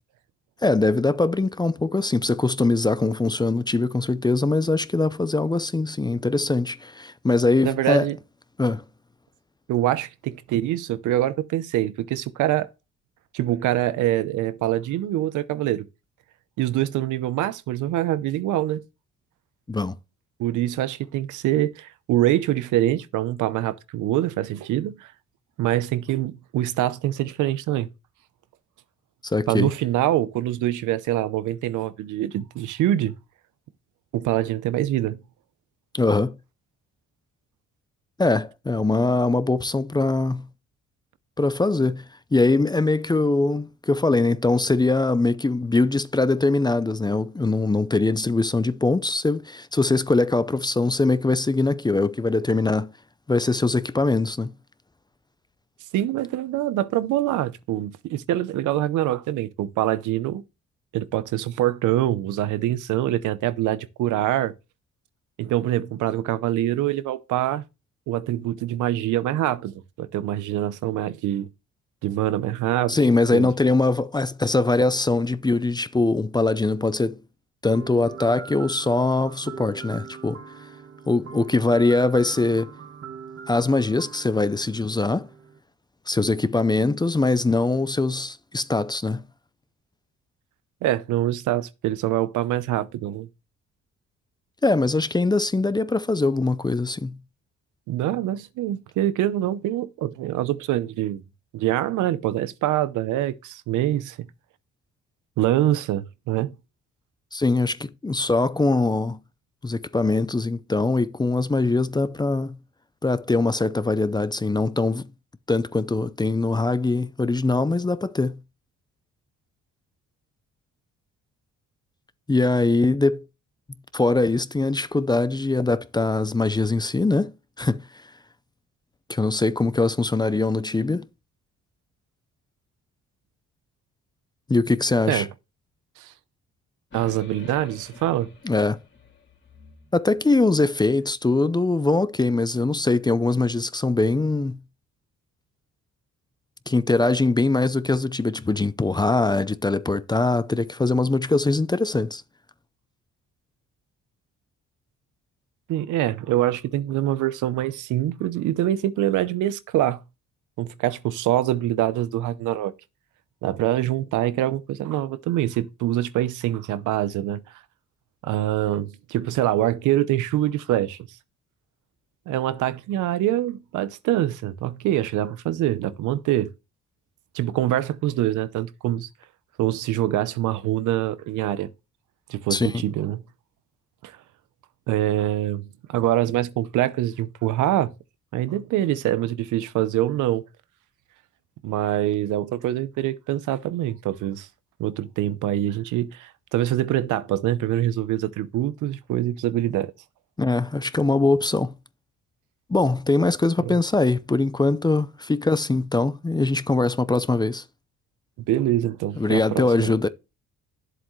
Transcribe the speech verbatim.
É, deve dar pra brincar um pouco assim, pra você customizar como funciona o Tibia com certeza, mas acho que dá pra fazer algo assim, sim, é interessante. Mas aí, Na é, verdade, ah, eu acho que tem que ter isso, porque agora que eu pensei, porque se o cara, tipo, o cara é, é paladino e o outro é cavaleiro, e os dois estão no nível máximo, eles vão jogar a vida igual, né? bom. Por isso, eu acho que tem que ser o ratio diferente, para um upar mais rápido que o outro, faz sentido, mas tem que, o status tem que ser diferente também. Pra no Saquei. final, quando os dois tiverem, sei lá, noventa e nove de, de, de shield, o paladino tem mais vida. Aham. É, é uma, uma boa opção pra, pra fazer. E aí é meio que o que eu falei, né? Então seria meio que builds pré-determinadas, né? Eu, eu não, não teria distribuição de pontos. Se, se você escolher aquela profissão, você meio que vai seguir naquilo. É o que vai determinar, vai ser seus equipamentos, né? Sim, mas também dá, dá pra bolar. Tipo, isso que é legal do Ragnarok também. Tipo, o paladino, ele pode ser suportão, usar redenção, ele tem até a habilidade de curar. Então, por exemplo, comparado com o cavaleiro, ele vai upar o atributo de magia mais rápido. Vai ter uma regeneração mais de, de mana mais Sim, rápido. mas aí não teria uma, va- essa variação de build, tipo, um paladino pode ser tanto ataque ou só suporte, né? Tipo, o, o que varia vai ser as magias que você vai decidir usar, seus equipamentos, mas não os seus status, né? É, não os status, porque ele só vai upar mais rápido, né? É, mas acho que ainda assim daria pra fazer alguma coisa assim. Dá, dá sim. Porque, querendo ou não, tem, o- tem as opções de, de arma, né? Ele pode usar espada, axe, mace, lança, né? Sim, acho que só com o- os equipamentos então e com as magias dá pra, pra ter uma certa variedade, assim, não tão tanto quanto tem no Hag original, mas dá pra ter. E aí, de- fora isso, tem a dificuldade de adaptar as magias em si, né? Que eu não sei como que elas funcionariam no Tibia. E o que que você acha? É, as habilidades, você fala? É. Até que os efeitos, tudo, vão ok, mas eu não sei, tem algumas magias que são bem que interagem bem mais do que as do Tibia, tipo de empurrar, de teleportar, teria que fazer umas modificações interessantes. Sim, é, eu acho que tem que fazer uma versão mais simples e também sempre lembrar de mesclar. Não ficar, tipo, só as habilidades do Ragnarok. Dá pra juntar e criar alguma coisa nova também. Você usa, tipo, a essência, a base, né? Ah, tipo, sei lá, o arqueiro tem chuva de flechas. É um ataque em área à distância. Ok, acho que dá pra fazer, dá pra manter. Tipo, conversa com os dois, né? Tanto como se ou se jogasse uma runa em área, se fosse no Sim. Tibia, né? É, agora, as mais complexas de empurrar, aí depende se é muito difícil de fazer ou não. Mas é outra coisa que eu teria que pensar também. Talvez em outro tempo aí a gente. Talvez fazer por etapas, né? Primeiro resolver os atributos, depois ir para as habilidades. É, acho que é uma boa opção. Bom, tem mais coisa pra pensar aí. Por enquanto, fica assim então, e a gente conversa uma próxima vez. Beleza, então. Até a Obrigado pela próxima. ajuda.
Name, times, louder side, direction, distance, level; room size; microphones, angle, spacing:
voice 1, 0.6-8.0 8.6-8.8 19.7-20.0 29.2-29.7 35.9-36.4 38.2-40.4 41.4-42.0 42.3-52.9 53.3-54.5 72.9-77.2 77.6-80.4 81.1-82.7 83.5-85.3 86.1-89.2 94.6-97.2 107.3-109.2 109.6-112.6 113.0-115.1 115.5-118.4 122.3-123.2 123.9-127.8 129.1-131.1 134.5-135.3 138.4-138.8 139.9-144.6 146.7-152.2 182.5-182.8 200.4-201.7 202.7-207.6 209.2-210.1, left 3 dB, 15° left, 0.6 m, -22 dB
voice 2, 7.6-8.2 9.7-12.7 13.3-15.9 16.6-18.8 20.4-25.1 25.6-27.9 29.5-33.2 34.1-35.2 55.9-60.4 60.9-64.5 65.4-67.6 68.1-71.5 72.0-73.0 73.3-73.5 90.8-93.3 97.9-101.2 101.5-104.3 105.4-106.5 135.1-135.3 136.0-136.1 136.9-138.3 155.7-160.0 160.6-162.7 163.4-167.4 168.2-171.0 172.3-176.5 177.3-179.1 179.6-181.7 182.3-183.2 184.0-184.1 184.9-187.9 188.3-190.4 191.6-194.5 194.8-199.9 203.6-203.7 208.5-209.9, right 13 dB, 85° right, 0.8 m, -24 dB
sound 1, 77.7-85.6, right 7 dB, 50° right, 1.4 m, -41 dB
sound 2, 136.9-141.1, left 4 dB, 40° left, 2.8 m, -48 dB
10.5 x 7.7 x 3.2 m
cardioid pair, 90°, 30 cm